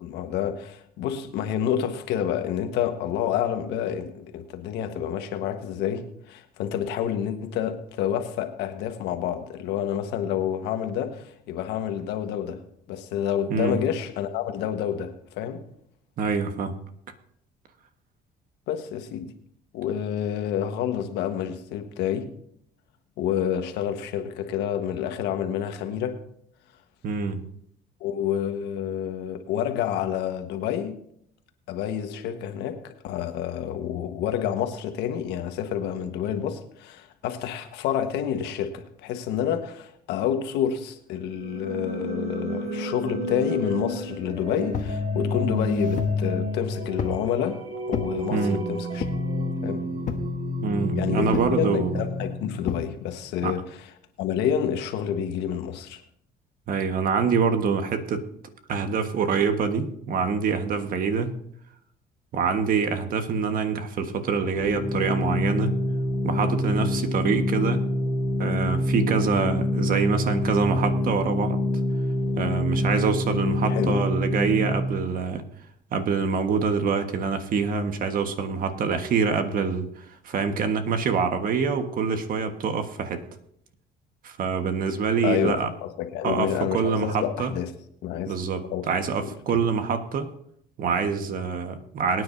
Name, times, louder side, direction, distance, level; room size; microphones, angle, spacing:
voice 1, 0.0-12.6 12.9-15.6 18.7-19.3 19.7-22.3 23.2-26.2 28.0-31.0 31.7-49.1 49.6-49.9 50.9-53.9 54.2-56.0 73.7-74.0 85.2-85.5 85.8-87.7 88.0-88.4 88.7-88.9 89.2-89.6, left 9 dB, 85° left, 1.4 m, -28 dB
voice 2, 16.2-16.7 27.0-27.4 48.3-48.6 50.6-52.0 53.4-53.5 56.7-58.3 58.7-61.4 62.3-65.7 66.2-67.9 68.4-71.6 72.3-75.4 75.9-83.2 84.2-85.7 86.2-87.5 88.3-90.3 90.8-92.2, right 5 dB, 55° right, 1.4 m, -25 dB
sound 1, 41.2-53.2, left 1 dB, 35° right, 1.8 m, -30 dB
sound 2, 44.7-45.0 45.6-46.2 47.0-47.3 47.9-48.2 49.0-49.3 50.1-50.3 51.3-51.6 52.7-52.9, left 7 dB, 50° left, 1.2 m, -31 dB
Organ, 64.4-75.1, left 1 dB, 10° left, 1.2 m, -26 dB
22.5 x 9.5 x 2.7 m
cardioid pair, 110°, 17 cm